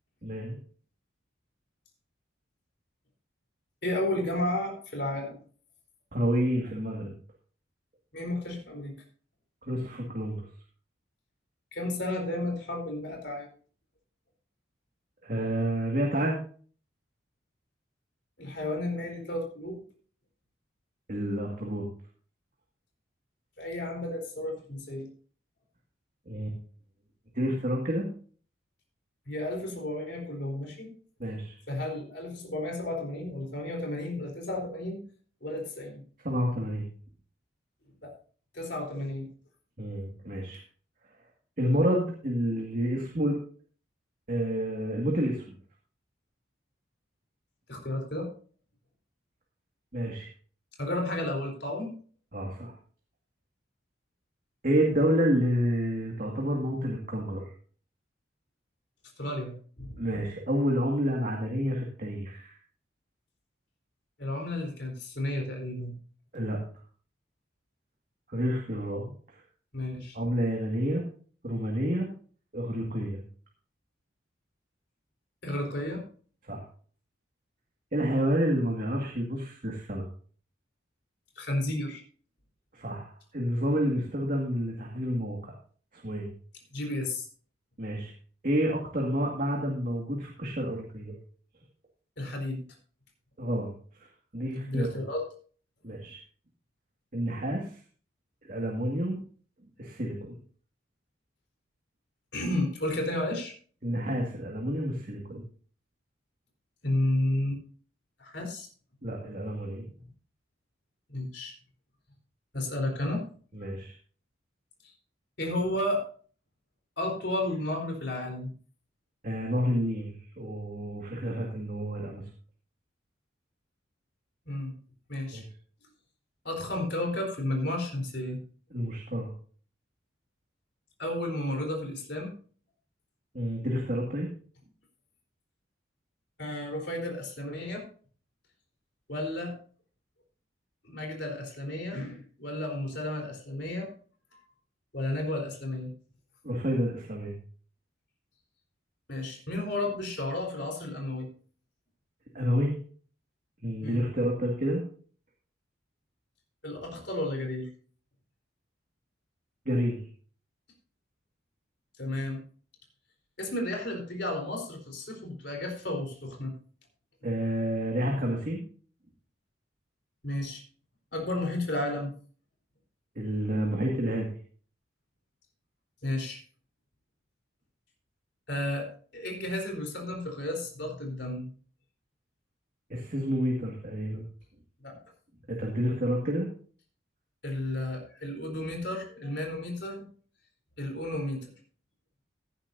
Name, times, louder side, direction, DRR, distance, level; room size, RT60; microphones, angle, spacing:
voice 1, 0.2-0.6 6.1-7.1 9.6-10.5 15.2-16.4 21.1-21.9 26.3-26.5 27.3-28.1 31.2-31.6 36.2-36.9 39.8-40.6 41.6-43.4 44.3-45.4 49.9-50.3 52.3-52.7 54.6-57.4 60.0-62.6 66.3-66.6 68.3-69.1 70.1-71.0 71.4-72.1 72.5-73.2 76.5-76.6 77.9-80.1 82.7-85.5 86.0-86.3 87.8-88.1 88.4-91.2 93.4-93.7 94.3-95.0 95.8-96.2 97.1-97.7 98.5-99.2 99.8-100.4 103.8-105.4 109.0-109.9 113.6-113.9 119.2-122.2 125.3-125.4 128.7-129.3 133.3-134.3 146.4-147.3 152.3-152.8 153.6-154.8 159.7-160.0 167.2-168.6 173.2-174.3 182.9-184.2 185.5-186.5, equal, 45° right, -1 dB, 2.1 m, -29 dB
voice 2, 3.8-5.4 8.1-8.9 11.7-13.5 18.4-19.8 23.6-25.1 29.3-30.9 31.7-35.0 35.4-36.0 38.0-38.1 38.5-39.3 47.7-48.3 50.8-52.0 59.2-60.0 64.2-65.9 69.7-70.2 75.4-76.0 81.4-82.0 86.7-87.3 92.2-92.6 94.6-95.2 102.3-103.5 106.8-107.6 108.2-108.7 111.1-111.5 112.5-113.2 114.8-114.9 115.4-116.0 117.0-118.5 124.5-124.7 125.1-125.4 126.4-128.4 131.0-132.3 136.4-137.8 139.1-139.6 140.8-143.9 144.3-144.4 144.9-145.9 149.1-151.3 153.8-154.1 156.6-157.7 162.0-162.4 163.4-166.5 170.2-170.6 171.1-172.1 176.0-176.4 178.5-181.5 184.8-184.9 187.4-190.1 190.8-191.5, left 1 dB, 60° left, 2 dB, 4.1 m, -32 dB
16.5 x 10.0 x 2.7 m, 0.43 s
head